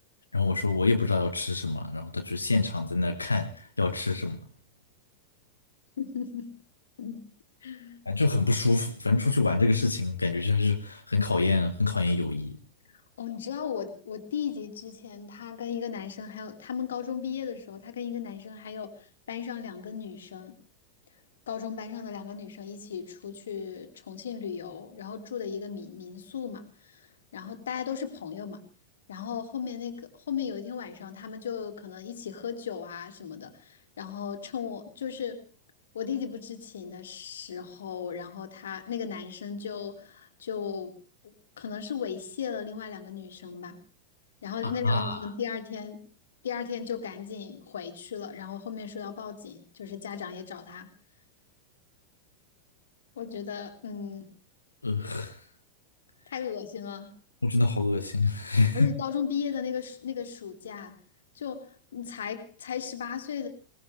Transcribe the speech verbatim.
然后我说我也不知道要吃什么，然后他就现场在那看要吃什么，哎，就很不舒服。反正出去玩这个事情，感觉真是很考验，很考验友谊。哦，你知道我我弟弟之前他跟一个男生，还有他们高中毕业的时候，他跟一个男生还有班上两个女生，高中班上的两个女生一起出去重庆旅游，然后住的一个民民宿嘛，然后大家都是朋友嘛，然后后面那个后面有一天晚上，他们就可能一起喝酒啊什么的，然后趁我就是我弟弟不知情的时候，然后他那个男生就就可能是猥亵了另外两个女生吧，然后那两个女生第啊，二天第二天就赶紧回去了，然后后面说要报警，就是家长也找他。我觉得，嗯，呃，太恶心了。我觉得好恶心。而且高中毕业的那个暑那个暑假，就你才才十八岁的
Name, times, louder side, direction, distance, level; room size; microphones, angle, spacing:
voice 1, 0.3-4.4 8.0-12.6 44.6-45.2 54.8-55.4 57.4-58.9, left 3 dB, 80° left, 1.2 m, -26 dB
voice 2, 6.0-6.6 7.0-7.3 7.6-8.0 13.2-20.5 21.5-27.1 27.3-28.7 29.1-30.0 30.3-35.4 35.9-41.0 41.2-43.8 44.4-46.1 46.4-50.9 53.2-54.3 56.3-57.2 58.7-61.0 61.3-63.5, left 7 dB, 65° left, 2.3 m, -36 dB
21.0 x 20.0 x 3.4 m
figure-of-eight pair, 90°, 0 cm